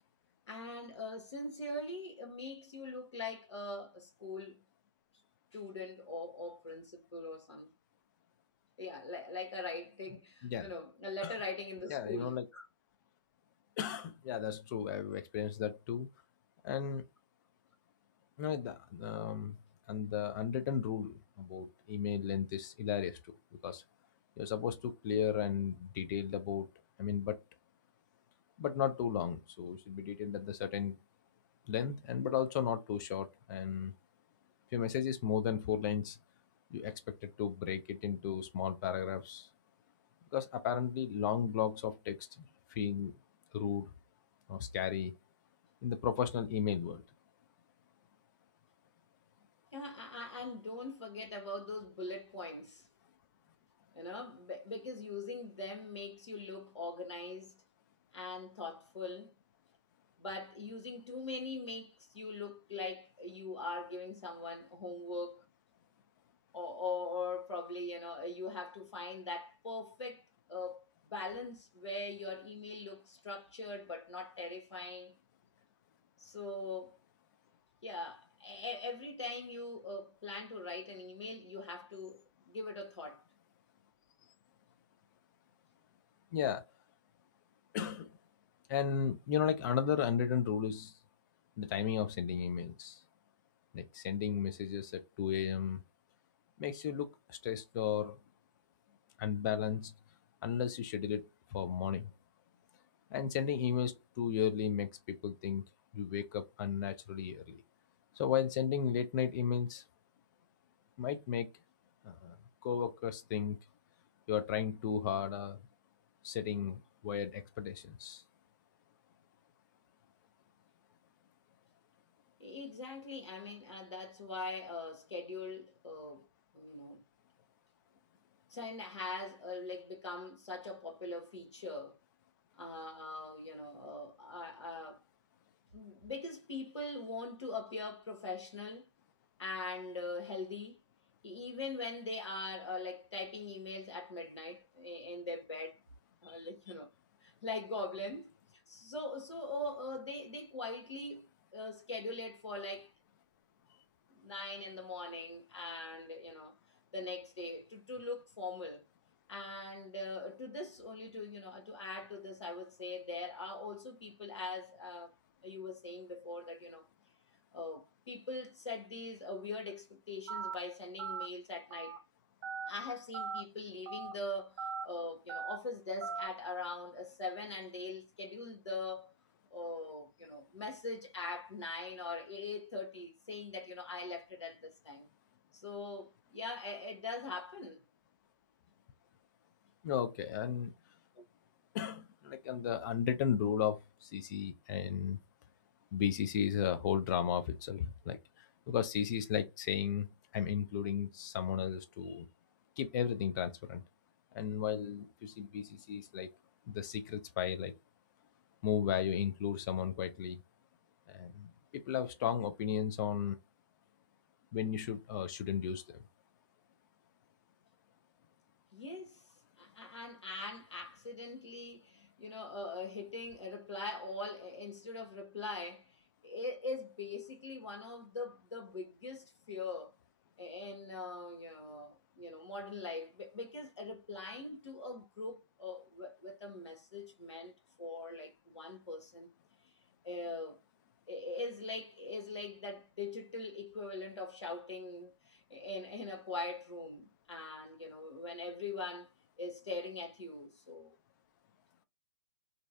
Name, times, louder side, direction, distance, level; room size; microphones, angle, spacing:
voice 1, 0.5-4.6 5.5-7.7 8.8-12.7 49.7-52.9 53.9-57.5 58.1-59.3 60.2-65.4 66.5-70.2 70.5-75.1 76.2-77.0 77.8-83.2 122.4-126.3 126.5-127.0 128.5-132.0 132.6-135.0 135.7-138.9 139.4-140.8 141.2-145.8 146.2-146.9 147.2-148.3 148.7-152.9 154.1-156.5 156.9-158.8 159.3-165.1 165.4-166.9 167.5-172.0 172.7-179.1 179.5-185.1 185.5-187.8 191.2-191.3 218.7-219.2 219.6-225.9 226.2-229.9 230.4-239.3 240.0-240.6 241.1-249.1 249.4-251.0, left 3 dB, 80° left, 1.0 m, -42 dB
voice 2, 11.9-12.5 13.8-16.1 16.6-17.0 18.4-19.6 19.9-23.2 23.6-23.8 24.4-26.7 27.0-27.4 28.6-31.0 31.7-33.9 34.7-36.2 36.7-39.5 40.3-43.1 43.5-43.9 44.5-45.1 45.8-47.0 86.3-86.6 87.7-88.2 88.7-90.9 91.6-93.0 93.7-95.8 96.6-98.2 99.2-99.9 100.4-102.1 103.1-105.6 105.9-107.5 108.2-109.8 111.0-111.5 112.0-112.3 112.6-113.6 114.3-115.6 116.2-118.2 146.2-146.4 189.8-190.7 191.7-195.2 195.9-200.1 200.3-202.3 202.8-203.8 204.3-206.3 206.7-207.7 208.6-210.4 211.1-213.4 214.5-216.0, left 9 dB, 40° left, 0.5 m, -34 dB
Telephone, 170.3-170.5 171.0-171.3 171.7-172.0 172.4-172.7 173.1-173.4 173.9-174.1 174.6-174.8 175.3-175.6 176.0-176.3, right 5 dB, 45° right, 0.7 m, -39 dB
2.6 x 2.1 x 2.3 m
hypercardioid pair, 130°, 15 cm